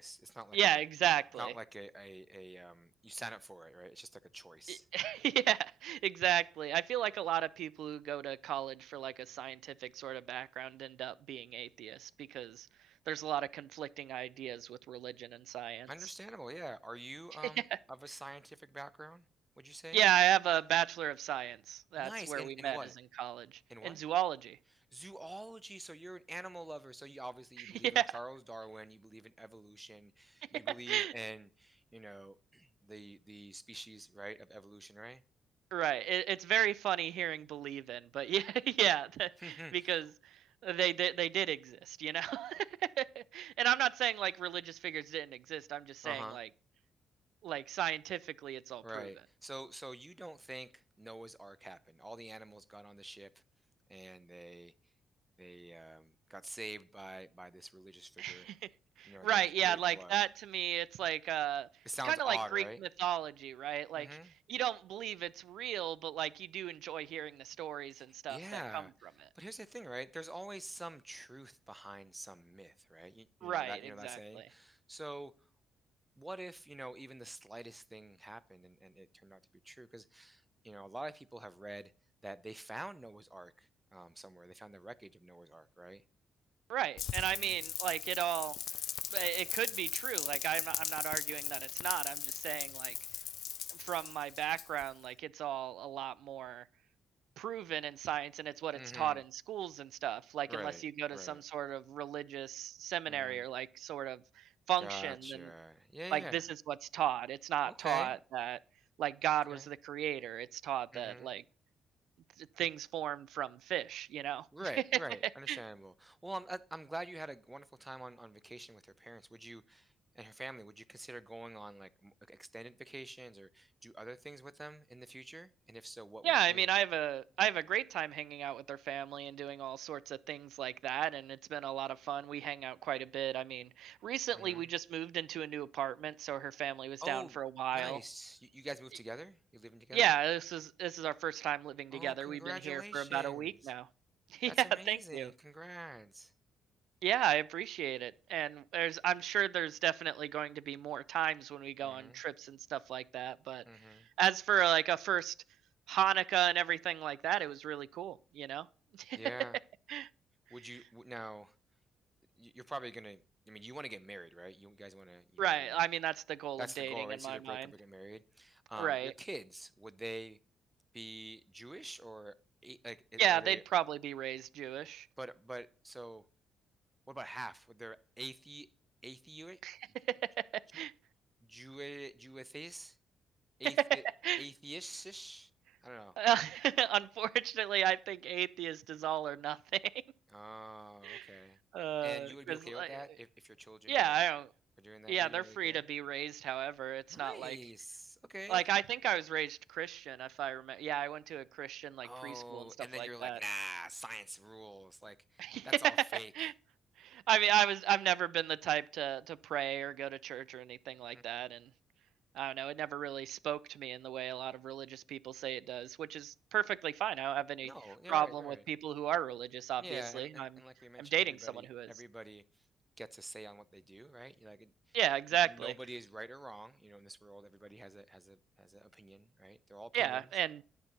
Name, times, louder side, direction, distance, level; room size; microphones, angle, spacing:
voice 1, 0.0-0.8 1.4-4.9 15.9-19.2 19.6-20.0 22.0-22.9 23.7-24.0 24.9-35.2 39.4-40.0 46.0-46.4 48.8-53.3 53.9-54.7 55.4-58.5 59.1-60.2 61.9-62.8 63.9-64.3 67.9-75.3 76.2-81.9 82.2-86.0 87.3-87.6 98.7-99.2 100.5-100.8 101.1-101.4 103.1-103.4 104.8-106.4 107.7-108.2 109.5-109.7 110.9-111.3 114.5-126.7 134.3-134.7 137.0-137.4 137.7-140.1 141.9-143.7 144.5-146.3 151.8-152.2 153.7-154.1 159.2-159.6 160.5-161.5 162.4-163.2 163.5-165.8 166.6-170.4 170.9-172.3 172.6-173.6 175.2-176.2 177.1-178.7 179.0-179.6 181.4-183.0 183.6-184.0 184.4-185.5 185.8-186.1 190.3-191.6 192.0-194.2 194.8-195.8 197.1-198.7 202.0-206.3 211.1-211.2 217.6-218.6 219.8-221.1 221.4-222.4 223.0-224.7 225.5-230.3, right 2 dB, 15° right, 0.6 m, -47 dB
voice 2, 0.5-1.5 4.7-12.7 13.1-16.1 17.7-17.8 19.9-22.8 23.2-23.5 23.8-24.6 27.8-28.1 30.9-31.1 35.7-40.1 40.6-46.5 47.4-49.1 58.2-58.6 59.0-61.7 62.0-62.6 63.0-64.1 64.5-68.8 73.4-74.4 86.7-88.5 89.1-93.0 93.7-96.6 97.4-105.4 106.1-106.4 106.7-108.6 109.0-111.4 112.4-114.5 115.5-115.6 126.2-138.0 139.9-143.9 144.3-145.3 147.0-153.6 154.2-155.3 155.9-158.7 158.9-159.2 159.9-160.1 165.4-167.7 168.8-169.1 173.2-175.1 179.6-179.8 180.1-180.2 180.7-180.9 184.2-184.4 186.2-189.9 191.0-191.3 191.7-193.0 193.9-194.5 195.1-197.6 198.5-202.7 203.0-203.4 205.4-205.9 206.4-206.5 207.0-211.7 212.3-217.7 218.1-220.5 221.0-221.9 224.9-225.7 229.9-230.6, right 12 dB, 80° right, 0.3 m, -34 dB
Rain, 87.0-95.1, left 9 dB, 65° left, 0.4 m, -39 dB
10.5 x 4.4 x 6.7 m
cardioid pair, 90°, 0 cm